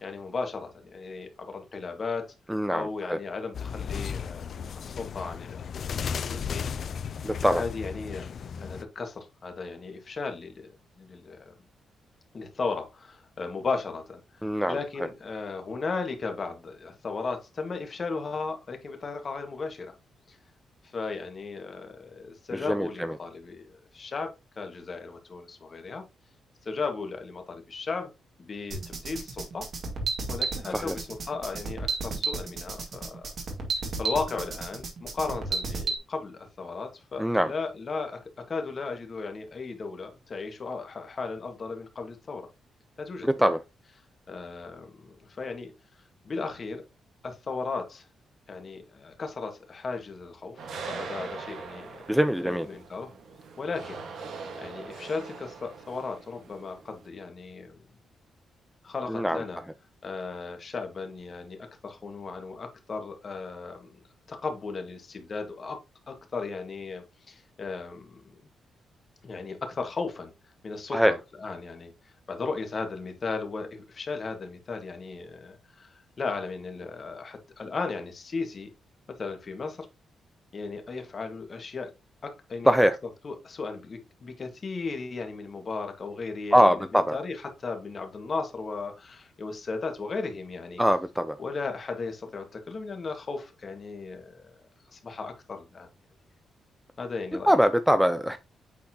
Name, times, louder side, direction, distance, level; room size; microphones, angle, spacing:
voice 1, 0.0-2.3 2.7-4.4 4.8-5.8 6.1-6.6 7.5-8.3 8.6-10.7 11.0-11.5 12.3-19.9 20.3-20.4 20.9-23.6 23.9-26.0 26.6-28.1 28.4-29.7 30.3-33.3 34.0-42.5 43.0-43.3 44.3-45.7 46.3-46.8 47.2-48.1 48.5-53.1 53.6-54.3 54.6-57.8 58.8-59.6 60.0-63.9 64.3-65.8 66.1-68.4 69.2-70.3 70.6-71.9 72.3-78.7 79.1-79.9 80.5-81.9 82.2-82.7 83.2-90.8 91.4-94.5 94.9-95.9 97.0-97.5, left 4 dB, 40° left, 1.6 m, -36 dB
voice 2, 2.5-3.2 7.2-7.6 14.4-14.7 22.5-23.1 30.7-31.0 37.2-37.5 43.2-43.6 52.1-52.7 59.1-59.4 70.9-71.1 82.7-83.0 86.5-87.2 90.8-91.3 97.5-98.4, equal, 5° right, 0.4 m, -23 dB
sound 1, 3.5-8.8, left 7 dB, 55° left, 0.4 m, -35 dB
sound 2, 28.7-36.0, right 4 dB, 55° right, 2.1 m, -32 dB
sound 3, 50.6-57.1, right 4 dB, 70° right, 1.4 m, -41 dB
8.5 x 4.2 x 2.8 m
cardioid pair, 105°, 0 cm